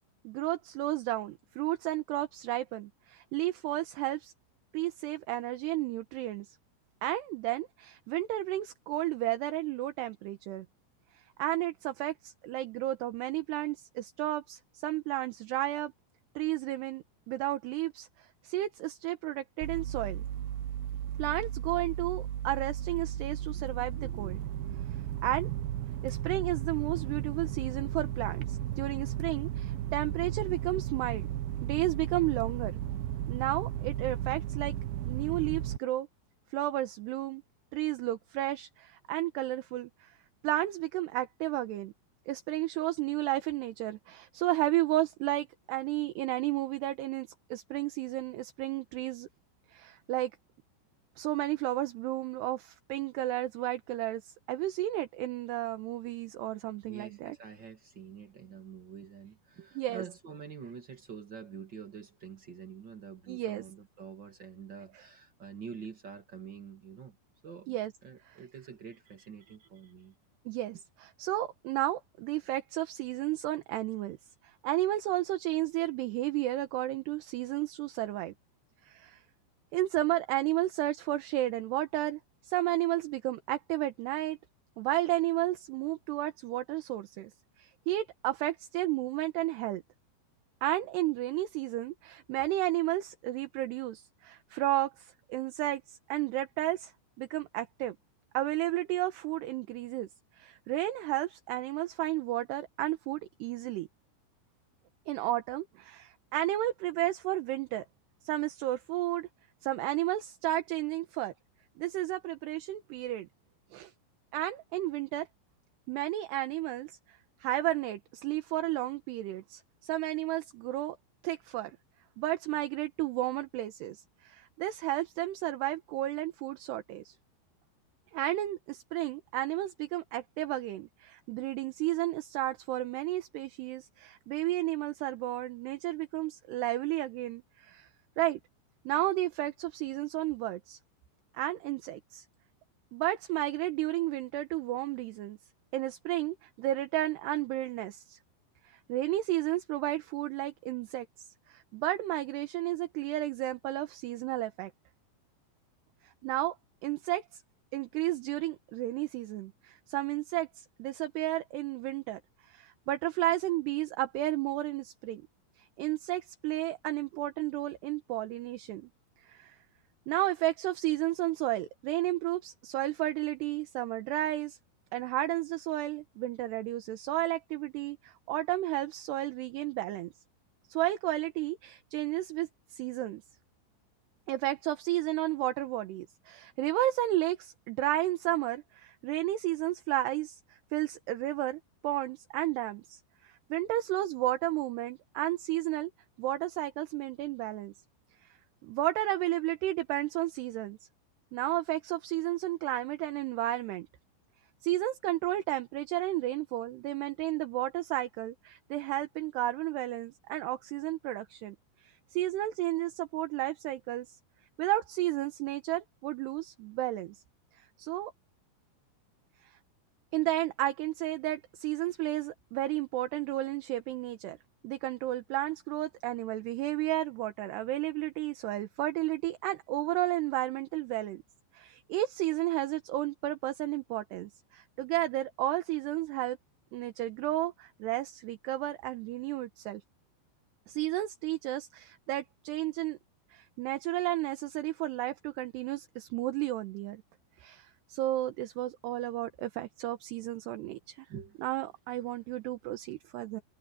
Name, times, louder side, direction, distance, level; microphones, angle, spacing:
voice 1, 0.2-4.3 4.7-6.6 7.0-10.7 11.1-15.9 16.4-20.2 21.2-24.4 25.2-25.5 26.0-31.3 31.6-32.8 33.3-34.8 35.1-36.1 36.5-37.4 37.7-40.1 40.4-41.9 42.3-49.3 49.7-50.3 51.2-57.4 59.8-60.0 63.3-63.6 67.7-67.9 70.5-70.8 71.0-74.2 74.4-78.3 78.8-79.2 79.7-84.4 84.8-87.3 87.6-89.8 90.6-96.9 97.2-98.0 98.3-100.1 100.4-103.9 105.1-107.8 108.2-109.3 109.6-111.3 111.8-113.3 113.7-113.9 114.3-115.3 115.9-121.0 121.2-121.7 122.2-127.1 128.1-137.9 138.2-138.4 138.9-140.8 141.3-142.3 142.9-145.4 145.7-148.2 148.6-151.1 151.5-154.7 156.0-156.6 156.8-157.4 157.7-165.2 165.6-168.9 169.2-169.6 170.1-174.6 174.9-180.1 180.7-183.2 184.3-195.9 196.2-197.7 198.3-200.8 201.3-203.9 204.6-211.6 211.8-214.2 214.6-217.2 217.6-218.1 219.4-219.6 220.1-224.4 224.6-231.2 231.5-236.4 236.7-239.8 240.7-243.0 243.3-247.0 247.4-251.1 251.4-253.4, right 15 dB, 70° right, 2.8 m, -32 dB
sound 1, 19.6-35.8, right 12 dB, 90° right, 2.0 m, -35 dB
voice 2, 56.9-67.1 67.4-67.8 68.0-70.1 251.1-251.4, right 7 dB, 55° right, 1.2 m, -46 dB
omnidirectional pair, 5.6 m